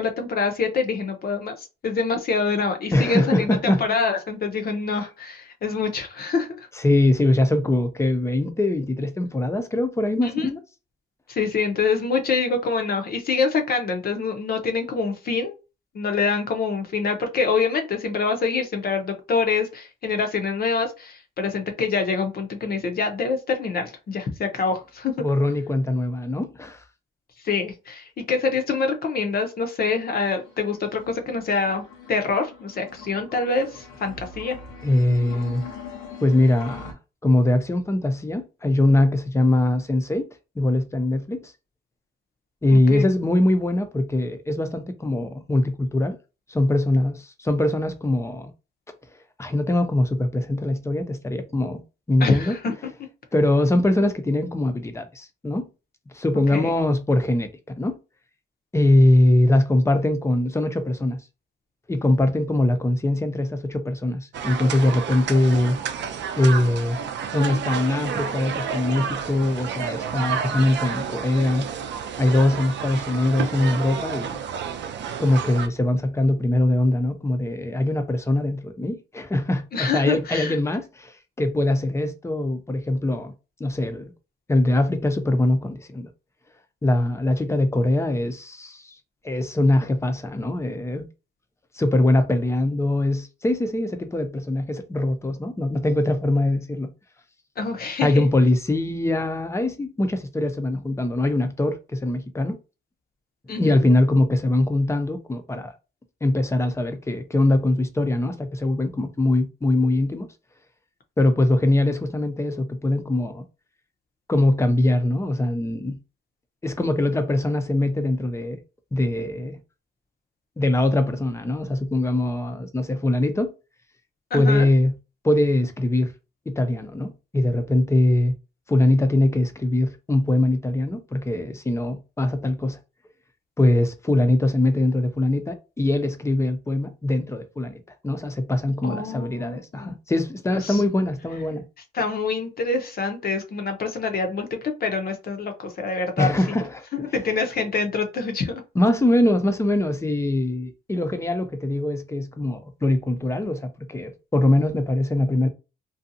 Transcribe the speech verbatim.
la temporada siete y dije, no puedo más, es demasiado drama. Y siguen saliendo temporadas, entonces digo, no, es mucho. Sí, sí, pues ya son como que veinte, veintitrés temporadas, creo, por ahí más o Ujú. menos. Sí, sí, entonces mucho y digo como no. Y siguen sacando, entonces no, no tienen como un fin, no le dan como un final, porque obviamente siempre va a seguir, siempre va a haber doctores, generaciones nuevas, pero siento que ya llega un punto en que uno dice, ya debes terminarlo, ya, se acabó. Borrón y cuenta nueva, ¿no? Sí. ¿Y qué series tú me recomiendas? No sé, ah, ¿te gusta otra cosa que no sea terror? No sé, acción tal vez, fantasía. Eh, pues mira, como de acción fantasía, hay una que se llama sense eight, igual está en Netflix. Ok. Y esa es muy, muy buena porque es bastante como multicultural. Son personas, son personas como, ay, no tengo como súper presente la historia, te estaría como mintiendo, pero son personas que tienen como habilidades, ¿no? Ok. Supongamos por genética, ¿no? Y las comparten con, son ocho personas, y comparten como la conciencia entre esas ocho personas. Entonces de repente eh, una está en África, otra está en México, otra está precisamente en Corea, hay dos en Estados Unidos, una en Europa, y como que se van sacando primero de onda, ¿no? Como de, hay una persona dentro de mí, o sea, hay, hay alguien más que puede hacer esto, por ejemplo, no sé, el, el de África es súper bueno condiciendo. La, la chica de Corea es, es una jefaza, ¿no? Eh, súper buena peleando, es, sí, sí, sí, ese tipo de personajes rotos, ¿no? No, no tengo otra forma de decirlo. Ok. Hay un policía, ahí sí, muchas historias se van juntando, ¿no? Hay un actor que es el mexicano y al Ujú. final como que se van juntando como para empezar a saber qué, qué onda con su historia, ¿no? Hasta que se vuelven como que muy, muy, muy íntimos. Pero pues lo genial es justamente eso, que pueden como, como cambiar, ¿no? O sea, n- es como que la otra persona se mete dentro de, de, de la otra persona, ¿no? O sea, supongamos, no sé, fulanito Ajá. puede, puede escribir italiano, ¿no? Y de repente fulanita tiene que escribir un poema en italiano porque si no pasa tal cosa. Pues fulanito se mete dentro de fulanita y él escribe el poema dentro de fulanita, ¿no? O sea, se pasan como las Oh. habilidades. Ajá. Sí, es- está, está muy buena, está muy buena. Está muy interesante, es como una personalidad múltiple, pero no estás loco, o sea, de verdad, sí. Si tienes gente dentro tuyo. Más o menos, más o menos. Y, y lo genial, lo que te digo es que es como pluricultural, o sea, porque por lo menos me parece en la primera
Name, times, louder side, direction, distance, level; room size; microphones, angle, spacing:
voice 1, 0.0-6.7 10.2-10.5 11.3-15.5 15.9-25.2 27.4-34.6 42.9-43.1 52.2-52.7 56.5-56.7 79.7-80.6 97.6-98.2 103.5-103.7 124.3-124.7 138.8-139.9 140.5-140.8 141.9-146.6 146.9-148.6, left 4 dB, 50° left, 0.7 m, -25 dB
voice 2, 2.9-3.8 4.9-5.0 6.8-10.6 25.2-26.8 34.8-35.7 36.2-37.0 37.2-40.3 40.6-41.5 42.6-46.2 46.5-48.5 49.4-51.8 52.1-52.6 53.3-55.7 56.1-58.0 58.7-61.2 61.9-65.8 66.4-67.0 67.3-71.7 72.2-74.4 75.2-83.3 83.6-84.1 84.5-86.1 86.8-89.0 89.2-91.1 91.7-96.9 98.0-102.6 103.6-105.7 106.2-110.3 111.2-113.4 114.3-116.0 116.6-118.6 118.9-119.6 120.6-123.5 124.3-124.9 125.2-126.1 126.5-128.4 128.7-132.8 133.6-141.6 146.2-146.9 148.7-155.5, left 1 dB, 15° left, 0.5 m, -22 dB
sound 1, 30.2-36.9, left 5 dB, 90° left, 0.8 m, -42 dB
sound 2, 64.3-75.7, right 7 dB, 65° right, 0.5 m, -30 dB
2.7 x 2.3 x 2.6 m
cardioid pair, 90°, 20 cm